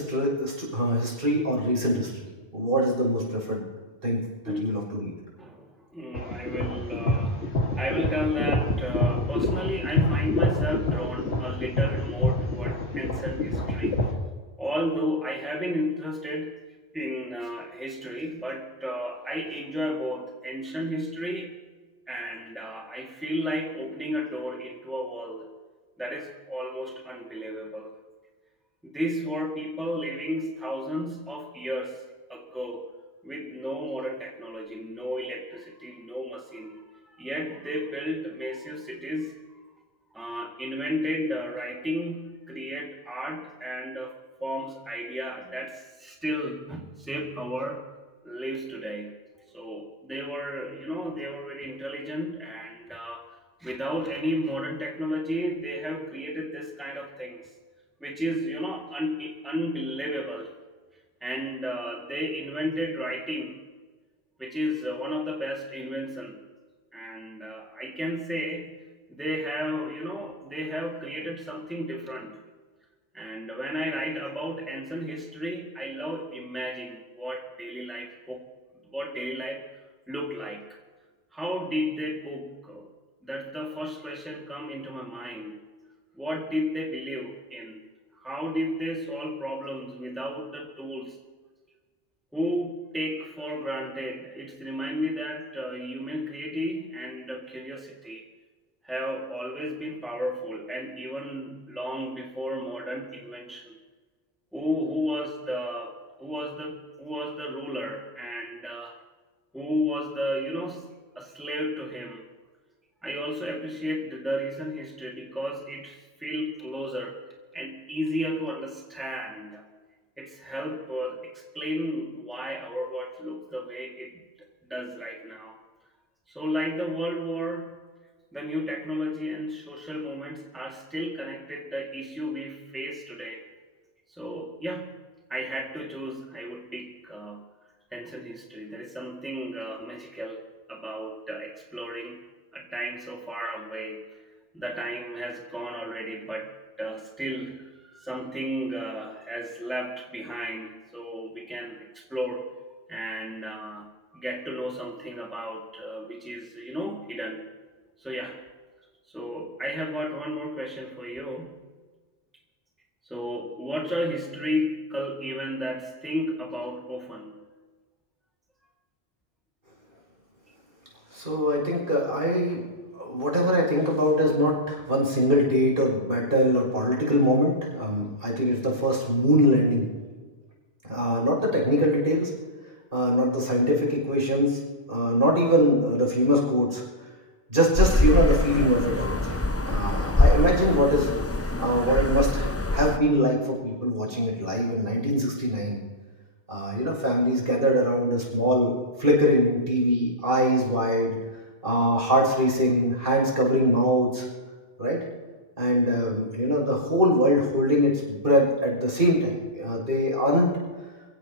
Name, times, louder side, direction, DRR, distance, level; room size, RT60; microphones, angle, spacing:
voice 1, 0.0-2.1 2.5-3.6 4.0-5.1 171.1-172.7 172.9-179.9 180.8-182.3 182.9-184.6 184.9-186.8 187.5-189.4 189.6-191.1 191.6-195.8 196.5-201.2 201.6-204.2 204.8-205.0 205.6-210.5, equal, 55° right, -2 dB, 6.6 m, -23 dB
voice 2, 4.5-4.8 5.4-13.9 14.6-16.5 16.9-21.5 22.1-25.5 26.0-28.0 28.8-32.0 32.3-32.9 33.2-39.4 40.1-44.1 44.4-47.9 48.2-49.2 49.5-57.5 58.0-60.5 61.2-63.7 64.4-66.4 66.9-68.8 69.1-72.4 73.1-78.5 78.9-79.6 80.1-80.8 81.3-82.9 83.2-85.6 86.1-87.9 88.2-91.2 92.3-98.2 98.8-103.8 104.5-109.0 109.5-110.8 111.2-112.3 113.0-117.2 117.5-119.7 120.2-124.2 124.7-125.6 126.3-127.8 128.3-133.4 134.1-134.9 135.3-137.4 137.9-140.4 140.7-144.0 144.5-146.5 146.8-152.5 152.9-153.9 154.1-157.5 158.0-158.4 159.1-161.6 163.0-167.4, equal, ahead, -2 dB, 2.0 m, -33 dB
sound 1, 6.1-14.1, left 1 dB, 80° left, 2.1 m, -26 dB
sound 2, 187.7-193.0, left 2 dB, 20° left, 0.5 m, -24 dB
28.5 x 16.0 x 2.9 m, 1.4 s
omnidirectional pair, 1.1 m